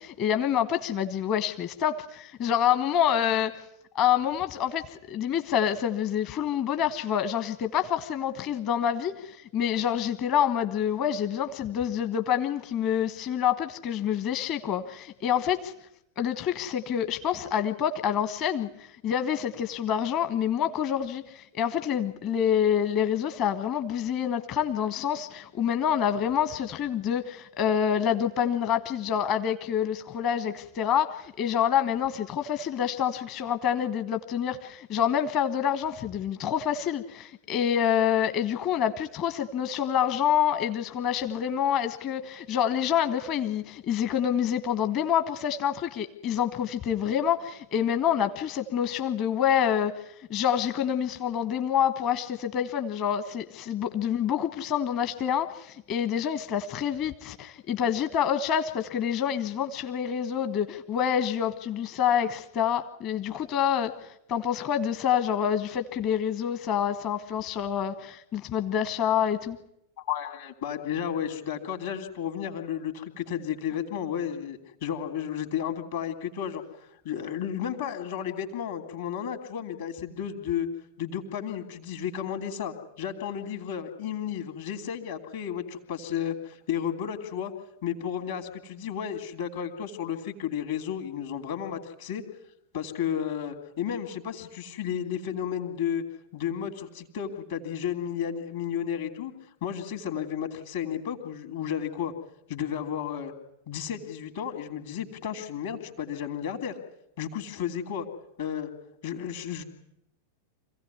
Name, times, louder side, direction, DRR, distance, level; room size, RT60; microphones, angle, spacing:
voice 1, 0.0-3.6 3.9-15.7 16.2-18.7 19.0-50.0 50.3-69.6, left 9 dB, 40° left, 9 dB, 1.2 m, -27 dB
voice 2, 70.1-80.7 81.0-87.5 87.8-92.2 92.7-96.0 96.3-99.3 99.6-102.1 102.5-103.3 103.7-106.8 107.2-108.1 108.4-108.7 109.0-109.6, left 9 dB, 60° left, 6 dB, 3.0 m, -33 dB
26.0 x 16.5 x 9.5 m, 0.80 s
figure-of-eight pair, 90°, 0 cm